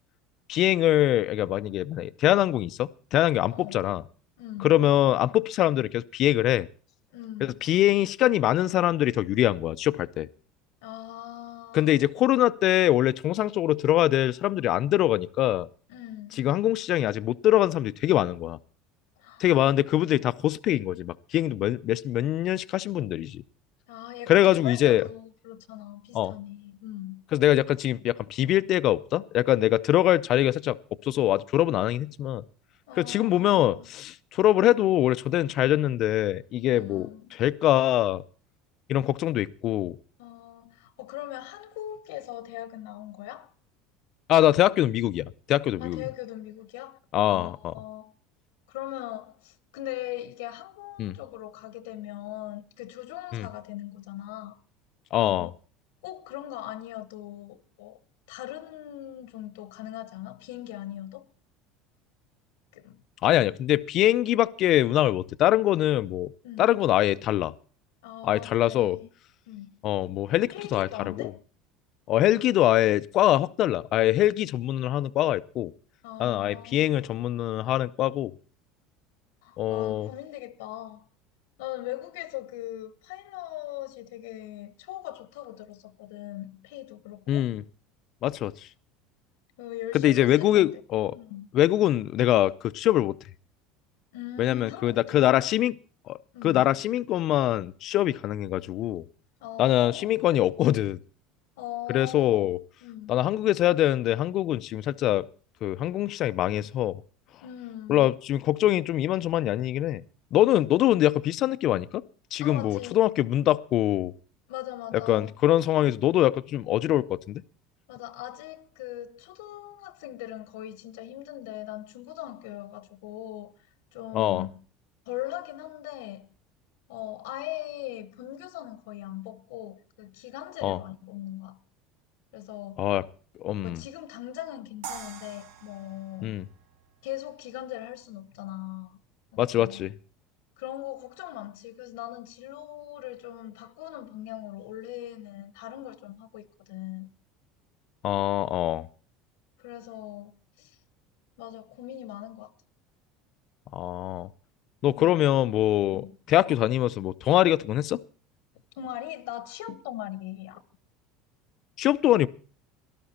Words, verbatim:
비행을 그러니까 만약에 만약에 대한항공이 있어? 대한항공 안 어, 뽑잖아. 음, 그러면 안 뽑힌 사람들은 계속 비행을 해. 음. 그래서 비행 시간이 많은 사람들이 더 유리한 거야, 취업할 때. 근데 아, 이제 코로나 때 원래 정상적으로 들어가야 될 사람들이 안 들어가니까 음. 지금 항공 시장에 아직 못 들어간 사람들이 되게 많은 거야. 되게 많은데 그분들이 다 고스펙인 거지. 막 비행도 몇, 몇, 몇 년씩 하신 분들이지. 아, 약간 그래가지고 이제 개발자도 그렇잖아. 비슷하네. 어 음. 그래서 내가 약간 지금 약간 비빌 데가 없다. 약간 내가 들어갈 자리가 살짝 없어서 아직 졸업은 안 하긴 했지만. 그래서 지금 아, 보면 졸업을 해도 원래 저대는 잘 됐는데 이게 뭐 음. 될까 이런 걱정도 있고. 어, 어, 그러면 한국에서 대학은 나온 거야? 아, 나 대학교는 미국이야. 대학교도 아, 미국이야. 대학교도 미국이야? 아, 아, 어, 그러면 근데 이게 한국 음, 쪽으로 가게 되면 그 음, 조종사가 되는 거잖아. 어. 꼭 그런 거 아니어도 뭐 다른 종도 가능하지 않아? 비행기 아니어도? 그, 아니 아니야. 근데 비행기밖에 운항을 못해. 다른 거는 뭐 음. 다른 건 아예 달라. 아예 아, 달라서 비행기. 음. 어 뭐 헬리콥터도 아예 헬기도 안 돼? 다르고 어 헬기도 아예 과가 확 달라. 아예 헬기 전문을 하는 과가 있고 나는 아예 아, 비행을 전문을 하는 과고 아, 어 고민되겠다. 나는 외국에서 그 파일럿이 되게 처우가 좋다고 들었었거든. 페이도 그렇고. 음 맞지 맞지. 그 근데 이제 열심히 했으면 외국에 돼. 어 음. 외국은 내가 그 취업을 못해. 음, 왜냐면 그 나 그 나라 한국처럼? 시민 어, 그 음. 나라 시민권만 취업이 가능해가지고 나는 어, 시민권이 없거든. 어, 그래서 음, 나는 한국에서 해야 되는데 한국은 지금 살짝 그 항공 시장이 망해서 음. 몰라 지금 걱정이 좀 이만저만이 아니긴 해. 너는 너도 근데 약간 비슷한 느낌 아닐까? 아, 지금 뭐 맞지. 초등학교 문 닫고 맞아, 약간 맞아. 그런 상황에서 너도 약간 좀 어지러울 것 같은데? 맞아. 아직 그 초등학생들은 거의 진짜 힘든데 난 중고등학교여가지고 좀 어, 덜 하긴 한데 어, 아예 본교사는 거의 안 뽑고 그 기간제를 어, 많이 뽑는 거야. 그래서 아, 뭐 음, 지금 당장은 괜찮은데 뭐 음, 계속 기간제를 할 순 없잖아. 맞지 그래서 맞지. 그런 거 걱정 많지. 그래서 나는 진로를 좀 바꾸는 방향으로 올해는 다른 걸 좀 하고 있거든. 어, 어, 그래서 맞아 고민이 많은 것 같아. 어. 너 그러면 뭐 음. 대학교 다니면서 뭐 동아리 같은 건 했어? 동아리? 나 취업 동아리야. 취업 동아리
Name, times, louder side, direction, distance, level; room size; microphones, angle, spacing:
voice 1, 0.5-4.0 4.6-6.7 7.4-10.3 11.7-15.7 16.4-18.6 19.4-23.4 24.3-25.0 26.1-26.3 27.3-30.8 31.0-32.4 33.0-37.1 37.4-38.2 38.9-40.0 44.3-46.0 47.1-47.7 51.0-51.1 53.3-53.5 55.1-55.5 63.2-66.3 66.6-67.5 68.2-69.0 69.8-70.9 71.2-71.3 72.1-75.7 76.2-78.3 79.6-80.1 87.3-87.6 88.2-88.5 89.9-91.1 91.5-93.1 94.4-95.7 96.1-99.0 99.6-101.0 101.9-102.6 103.1-105.3 105.6-107.0 107.9-110.0 110.3-112.0 112.3-114.1 114.9-117.4 124.1-124.4 130.6-130.8 132.8-133.0 133.4-133.8 136.2-136.4 139.4-139.9 148.0-148.9 153.7-154.3 154.8-158.0 161.8-162.3, left 13 dB, 40° left, 0.6 m, -23 dB
voice 2, 3.5-3.9 4.4-4.8 7.1-7.6 10.8-12.0 15.9-16.4 19.2-19.5 23.9-27.2 32.9-33.9 36.7-37.3 40.2-43.5 45.8-47.0 47.3-48.1 48.7-54.6 55.2-55.5 56.0-58.0 58.3-61.3 62.7-63.0 66.4-66.7 68.0-69.1 69.5-69.8 70.5-71.4 76.0-76.9 79.4-81.1 81.6-87.5 89.6-90.7 91.1-91.5 94.1-95.6 96.3-96.7 99.4-100.1 101.6-102.5 102.8-103.2 107.4-108.1 112.4-113.0 114.5-115.4 117.9-124.6 125.1-126.3 126.9-131.6 132.3-132.9 133.6-136.4 137.0-139.0 139.3-139.8 140.6-147.1 149.6-150.8 151.4-152.5 155.0-155.2 155.9-156.1 158.8-160.6, left 14 dB, 85° left, 1.1 m, -40 dB
sound 1, 134.8-137.9, right 7 dB, 85° right, 4.4 m, -45 dB
18.0 x 12.5 x 4.3 m
cardioid pair, 170°, 0 cm